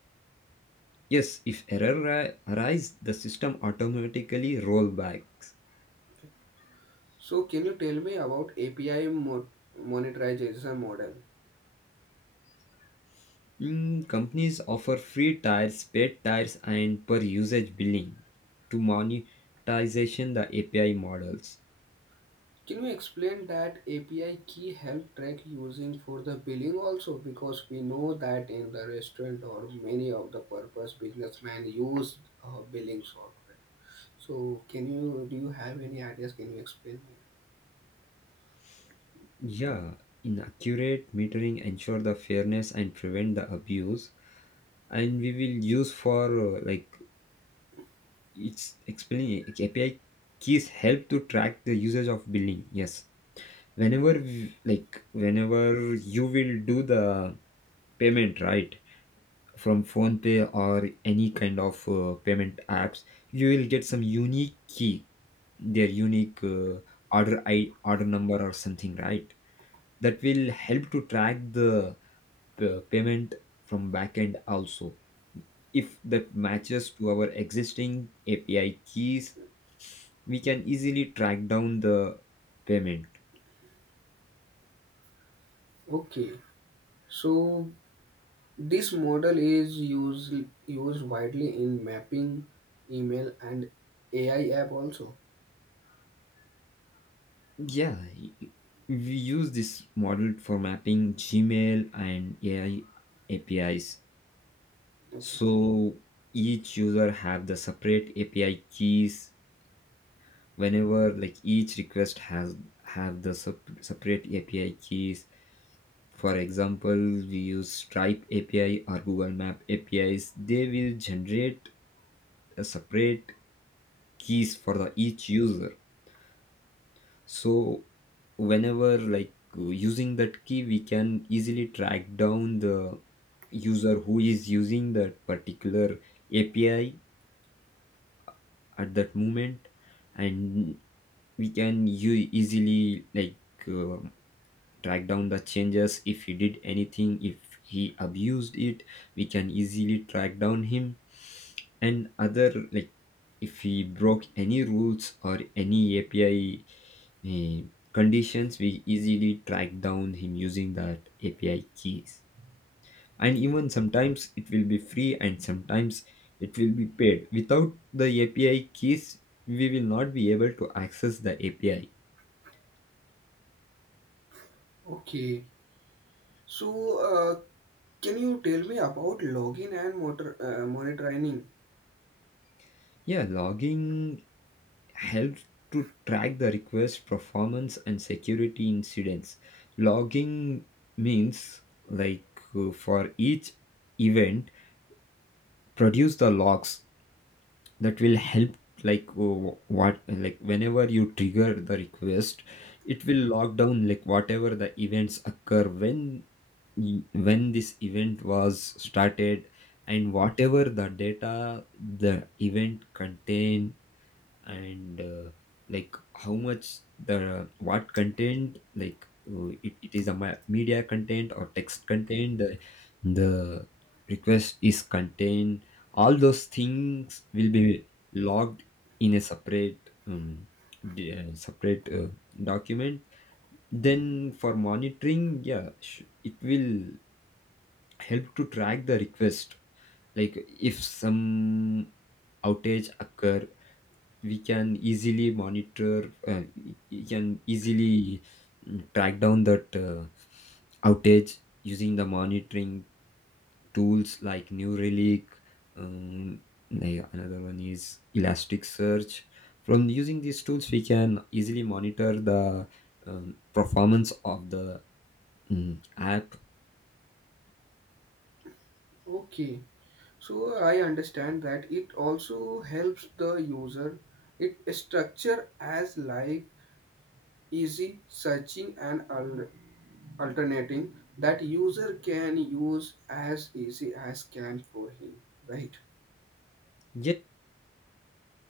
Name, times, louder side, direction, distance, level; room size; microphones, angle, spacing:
voice 1, 1.1-5.5 13.6-18.1 18.7-19.2 19.7-21.5 39.4-40.0 40.2-44.1 44.9-46.8 48.4-49.9 50.4-53.0 53.4-54.8 55.1-57.4 58.0-58.7 59.6-63.0 63.3-65.0 65.6-66.8 67.1-69.3 70.0-71.9 72.6-73.3 73.7-74.9 75.7-79.3 79.8-82.2 82.7-83.1 97.6-98.3 98.9-102.8 103.3-103.9 105.2-106.0 106.3-109.2 110.6-115.2 116.2-121.6 122.6-123.2 124.2-125.7 127.3-127.8 128.4-129.3 129.5-133.0 133.5-136.0 136.3-137.0 138.8-139.6 140.2-140.8 141.4-143.3 143.7-144.1 144.8-147.3 147.7-151.5 151.8-152.9 153.4-156.6 157.2-162.0 163.2-166.0 166.4-169.1 169.5-171.9 183.1-184.2 184.9-185.4 185.7-190.6 191.0-191.6 191.9-192.2 192.5-193.4 194.0-194.5 195.8-196.8 197.8-206.2 206.8-209.4 209.9-213.7 214.5-215.3 215.7-215.8 216.1-216.8 217.1-218.9 219.3-219.6 219.9-223.6 224.1-225.6 225.9-227.8 228.1-228.6 229.0-229.7 230.1-230.5 230.8-233.0 233.7-237.0 238.0-239.4 240.2-241.9 242.4-242.9 243.2-243.5 244.2-248.2 248.7-250.1 250.3-250.4 250.8-251.4 251.6-252.8 253.7-255.2 255.8-256.4 256.7-259.2 259.7-262.6 263.1-264.8 265.5-266.3 286.9-287.1, left 2 dB, 40° left, 0.5 m, -27 dB
voice 2, 7.2-9.5 9.7-11.2 22.7-32.1 32.4-33.3 33.9-37.0 39.2-39.3 79.4-79.5 85.9-86.4 87.1-87.8 88.6-92.4 92.9-93.7 94.1-95.1 105.1-105.2 174.3-174.5 174.8-175.4 176.5-177.5 178.0-181.5 230.8-230.9 269.1-269.6 270.2-274.0 274.4-276.5 277.5-285.2 285.4-285.7, right 1 dB, 70° right, 0.8 m, -31 dB
3.1 x 2.9 x 4.1 m
head